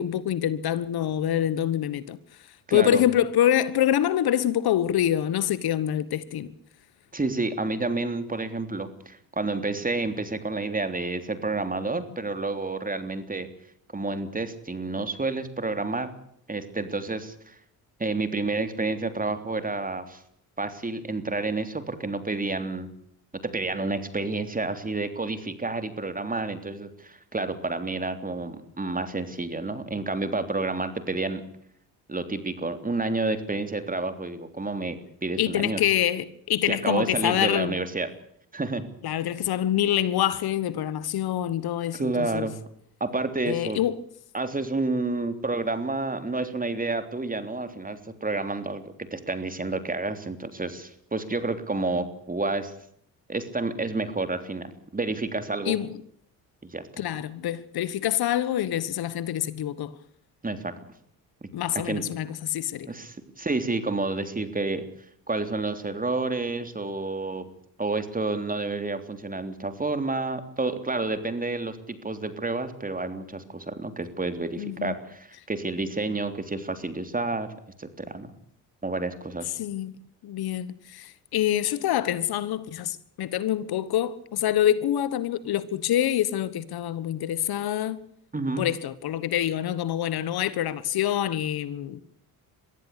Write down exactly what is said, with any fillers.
un poco intentando ver en dónde me meto. Porque, por Claro. ejemplo, progra- programar me parece un poco aburrido, no sé qué onda el testing. Sí, sí, a mí también, por ejemplo, cuando empecé, empecé con la idea de ser programador, pero luego realmente como en testing no sueles programar, este, entonces eh, mi primera experiencia de trabajo era fácil entrar en eso porque no pedían, no te pedían una experiencia así de codificar y programar, entonces, claro, para mí era como más sencillo, ¿no? En cambio, para programar te pedían lo típico, un año de experiencia de trabajo, y digo, ¿cómo me pides Y un tenés año que, y si tenés acabo como de que salir de la saber, universidad? claro, tenés que saber mil lenguajes de programación y todo eso, entonces... Claro. Aparte de eh, y eso, bu- haces un programa, no es una idea tuya, ¿no? Al final estás programando algo que te están diciendo que hagas. Entonces, pues yo creo que como Q A es, es, tam- es mejor al final. Verificas algo y, y ya está. claro, ve- verificás algo y le decís a la gente que se equivocó. Exacto. Más ¿A o menos una quién? cosa así sería. Sí, sí, como decir que cuáles son los errores o, o esto no debería funcionar de esta forma. Todo, claro, depende de los tipos de pruebas, pero hay muchas cosas, ¿no? Que puedes Ujú. verificar, que si el diseño, que si es fácil de usar, etcétera, ¿no? O varias cosas. Sí, bien. Eh, yo estaba pensando quizás meterme un poco, o sea, lo de Cuba también lo escuché y es algo que estaba como interesada por Ujú. esto, por lo que te digo, ¿no? Como, bueno, no hay programación y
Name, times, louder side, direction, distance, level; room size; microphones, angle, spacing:
voice 1, 0.0-2.2 2.7-6.5 35.4-37.7 39.0-42.5 43.4-44.0 55.6-55.9 57.0-59.9 61.5-62.9 74.6-75.0 79.6-80.0 80.2-88.0 88.6-92.0, left 11 dB, 70° left, 1.4 m, -26 dB
voice 2, 2.7-3.0 7.1-13.5 13.9-16.1 16.5-17.5 18.0-20.2 20.6-22.9 23.3-31.4 32.1-35.9 36.7-38.1 38.5-38.9 41.9-42.6 43.0-43.8 44.3-52.7 53.3-54.7 54.9-55.8 56.6-57.0 60.4-60.8 61.4-61.5 61.7-62.1 62.8-64.8 65.3-67.5 67.8-77.5 77.8-78.3 78.8-79.5 88.3-88.7, right 3 dB, 20° right, 3.4 m, -29 dB
23.0 x 15.5 x 8.4 m
supercardioid pair, 70°, 39 cm